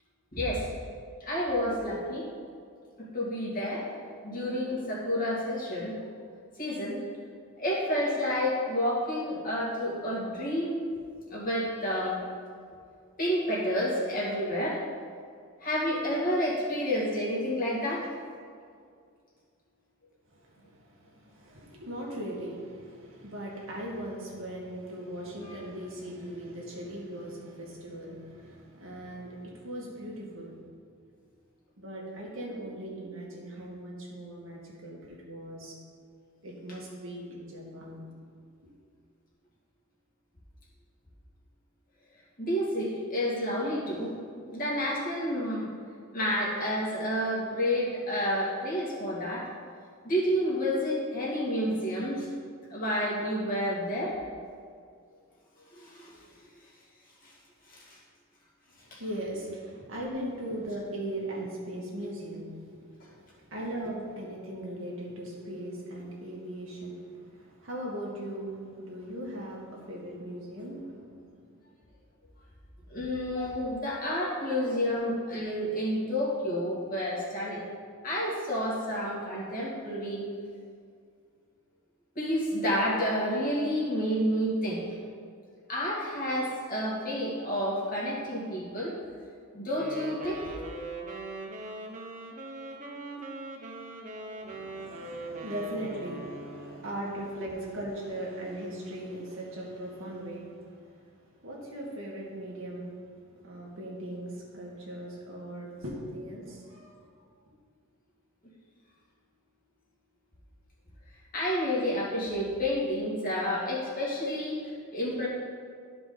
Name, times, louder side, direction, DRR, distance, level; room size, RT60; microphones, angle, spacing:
voice 1, 0.3-0.7 1.2-2.3 3.0-3.9 4.2-6.0 6.6-7.0 7.6-11.0 11.3-12.2 13.2-14.8 15.6-18.1 42.4-45.7 46.1-49.5 50.0-52.3 52.7-54.2 55.7-56.2 57.2-57.3 57.7-58.0 58.9-59.0 72.9-77.6 78.0-80.2 82.2-84.9 85.7-89.0 89.5-90.5 111.3-115.3, equal, 40° left, -6 dB, 2.3 m, -30 dB
voice 2, 20.3-30.6 31.8-35.8 36.4-38.2 58.9-71.5 73.9-74.8 94.4-101.1 101.4-103.0 103.4-107.1, right 1 dB, 65° right, -4 dB, 1.8 m, -39 dB
Wind instrument woodwind instrument, 89.7-96.9, right 2 dB, 35° right, 1.0 m, -41 dB
13.0 x 4.9 x 3.9 m, 2.2 s
head